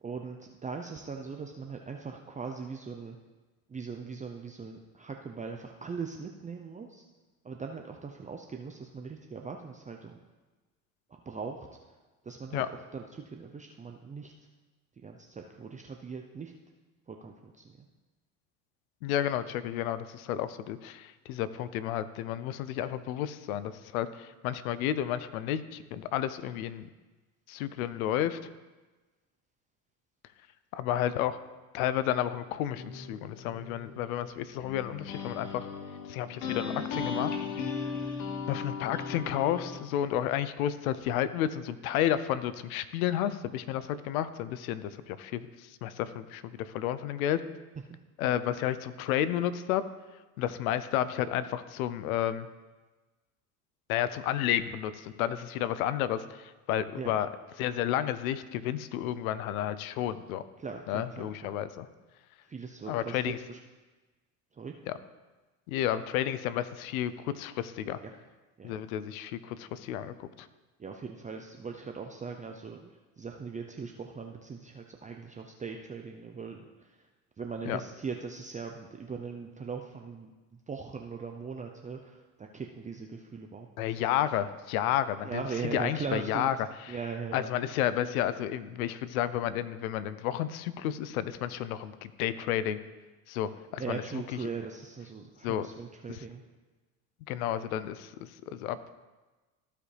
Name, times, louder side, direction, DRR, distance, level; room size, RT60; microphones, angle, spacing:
voice 1, 0.0-3.2 3.7-7.0 7.4-10.2 11.1-11.7 12.2-14.3 15.0-16.5 17.1-17.9 57.0-57.2 60.6-61.3 62.5-63.6 64.5-64.8 68.0-68.1 68.6-68.7 70.8-77.1 77.4-80.3 80.7-84.0 85.2-86.5 86.9-87.5 93.8-96.4, right 5 dB, 20° right, 2 dB, 0.6 m, -40 dB
voice 2, 19.0-26.9 27.5-28.4 30.7-31.4 31.7-35.6 36.1-37.3 38.5-45.5 45.8-47.4 48.2-49.8 50.4-52.5 53.9-57.3 57.6-60.4 60.9-61.9 62.9-63.4 64.9-65.0 65.7-68.0 68.6-70.5 77.6-77.8 83.8-85.4 85.7-86.6 87.3-92.8 93.3-94.2 95.4-95.7 96.1-96.2 97.3-98.8, left 11 dB, 80° left, 14 dB, 0.7 m, -31 dB
sound 1, 32.7-39.9, left 5 dB, 65° left, 1.3 m, -37 dB
14.5 x 5.0 x 3.3 m, 1.2 s
hypercardioid pair, 85°, 42 cm